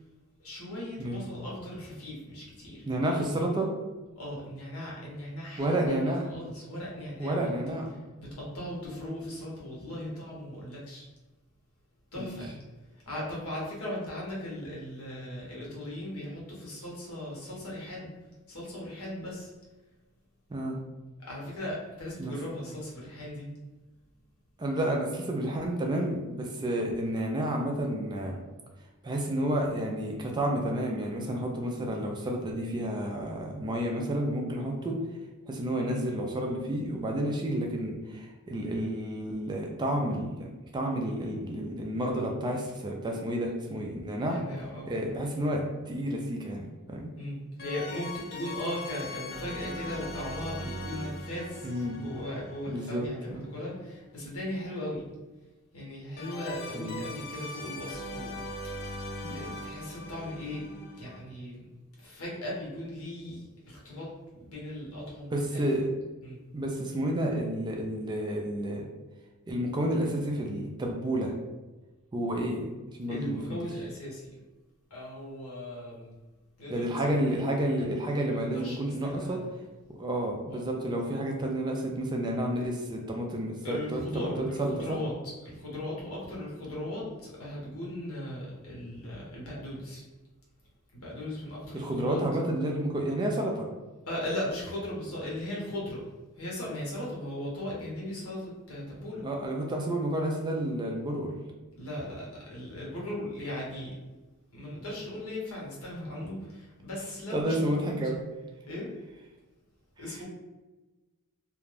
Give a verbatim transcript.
شوية مم. بصل أخضر خفيف مش كتير. نعناع في السلطة؟ اه النعناع النعناع ورق حلو نعناع؟ خالص، ورق نعناع. ورق نعناع. بتقطعه وتفرمه في السلطة، والله طعمه مقولكش تحفة. ع- طب على فكرة، ما انت عندك ال ال الإيطاليين بيحطوا في الصلصة الصلصة ريحان، صلصة وريحان بس. اه. على فكرة انت لازم بس تجربها الصلصة بالريحان دي. أنا لا، أنا أساسا بالحان تمام، بس النعناع عامة بحس إن هو يعني كطعم تمام. يعني مثلا أحطه، مثلا لو السلطة دي فيها مية مثلا ممكن أحطه بحيث إن هو ينزل العصارة اللي فيه وبعدين أشيل. لكن ال- ال- الطعم ال- طعم ال- ال- المخضرة بتاع الس- بتاع اسمه إيه ده، اسمه إيه، النعناع. نعناع اه. آه، بحس إن هو تقيلة سيكة يعني، فاهم؟ مم. هي ممكن تكون اه ك- كمفاجأة كده، طعمها بيكون نفاذ مم. جوه جوه الفم بالظبط. يعني لما تاكلها. بس صدقني حلوة أوي، يعني حلوة أوي مم. أوي كده فوق الوصف. تحس الطعم ايه يعني، فجأة بيكون ليه اختلاط بين الأطعم بس مختلفة. مم. بس اسمه إيه ده، ال- ال- ال- المكون الأساسي في التبولة هو إيه؟ عشان برضه ما المكون فهمتش. الأساسي هو يعني نقدر الحاجة اللي نسميه الحاجة اللي الحاجة اللي بقى لازم الرشة تكون ناقصة. السريعة. اه اه بالظبط، لو في حاجة تانية ناقصة مثلا نعناع ناقص، الطماطم الس- الخضار طماطم سلطة صح؟ الخضروات الخضروات وأكتر الخضروات هتكون آه، ال- البقدونس. البقدونس من أكتر الخضروات الخضروات. عامة اللي هي المكون يعني هي سلطة. آه لا مش خضرة بالظبط، اللي هي الخضرة. هي س... ما هي سلطة، ما هو طبق جانبي سلطة آه، تبولة. اه أنا كنت أحسب المكون الأساسي ده ال- البرغل. لا لا لا ال- البرجر يعني ما نقدرش نقول ان ينفع نستغنى عنه، بس لو طب ده مش اسمه مضحك موجود. أوي. ايه اسمه؟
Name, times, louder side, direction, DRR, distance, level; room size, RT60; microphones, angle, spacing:
voice 1, 0.4-3.2 4.2-7.3 8.2-11.1 12.1-12.5 13.1-18.1 18.5-19.5 21.3-23.5 35.8-36.0 44.2-44.9 47.2-55.1 55.7-58.7 59.3-60.6 61.0-61.6 62.0-65.7 66.2-66.4 73.1-74.3 74.9-76.1 76.6-77.2 78.3-79.5 80.5-80.7 83.6-90.0 90.9-92.2 94.1-96.0 96.4-99.2 101.8-103.9 104.5-108.0 108.7-108.9 110.0-110.2, left 1 dB, 70° left, -5 dB, 1.0 m, -38 dB
voice 2, 2.8-3.7 5.6-6.3 7.2-7.9 12.2-12.4 20.5-20.8 22.2-22.3 24.6-28.4 29.0-35.0 35.5-44.4 44.9-47.1 51.6-52.0 52.7-53.0 53.3-53.5 56.7-57.0 59.2-59.4 65.3-65.9 66.5-68.9 69.5-71.3 72.1-72.7 73.0-73.6 76.7-79.4 79.9-85.0 91.7-93.7 99.2-101.4 107.3-108.2, right 1 dB, 20° right, 0 dB, 0.3 m, -30 dB
sound 1, 45.1-45.2 47.6-53.6 56.2-61.2, left 1 dB, 45° left, 0.4 m, -40 dB
2.4 x 2.2 x 3.2 m, 1.2 s
head